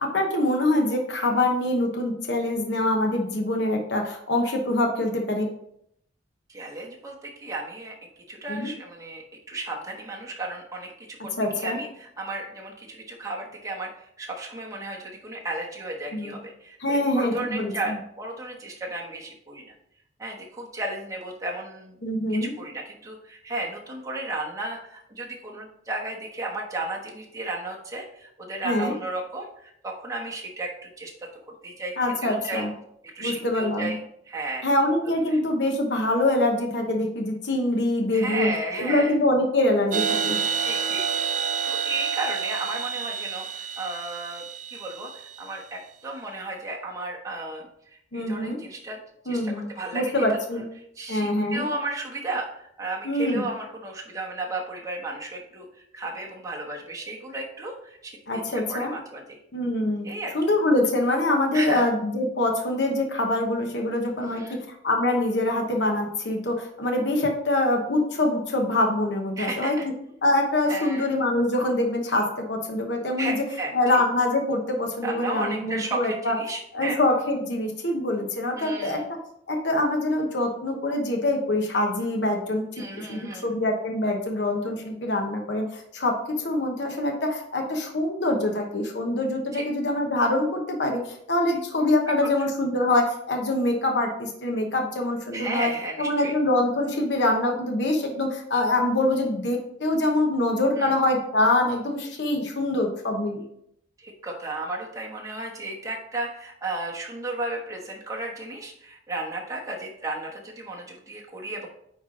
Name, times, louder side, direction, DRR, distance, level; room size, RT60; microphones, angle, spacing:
voice 1, 0.0-5.5 8.5-8.7 11.4-11.8 16.1-16.4 16.8-18.0 22.0-22.5 28.6-28.9 32.0-32.7 33.2-33.9 34.6-38.5 38.8-40.4 48.1-48.6 49.3-49.7 49.9-50.7 51.1-51.7 53.0-53.5 58.3-59.0 59.5-69.8 70.2-73.4 73.7-76.4 76.7-79.2 79.5-95.7 96.0-103.5, left 1 dB, 65° left, 2 dB, 0.9 m, -24 dB
voice 2, 6.5-7.9 8.3-13.9 14.2-19.7 20.2-22.0 22.3-31.3 31.6-31.9 32.2-32.6 33.0-34.0 34.3-34.7 35.3-35.4 38.1-39.1 40.6-41.0 41.7-47.6 48.1-49.0 49.2-50.1 51.0-55.7 55.9-59.4 60.0-60.3 61.5-61.9 64.2-64.6 69.4-69.8 70.7-71.1 73.2-73.7 75.0-77.0 78.6-79.1 82.8-83.5 89.5-89.7 95.3-96.3 100.7-100.9 104.0-111.7, right 2 dB, 20° right, -2 dB, 1.2 m, -34 dB
gestrichene Becken, 39.9-45.5, right 6 dB, 40° right, 0.5 m, -29 dB
9.3 x 3.2 x 3.8 m, 0.73 s
head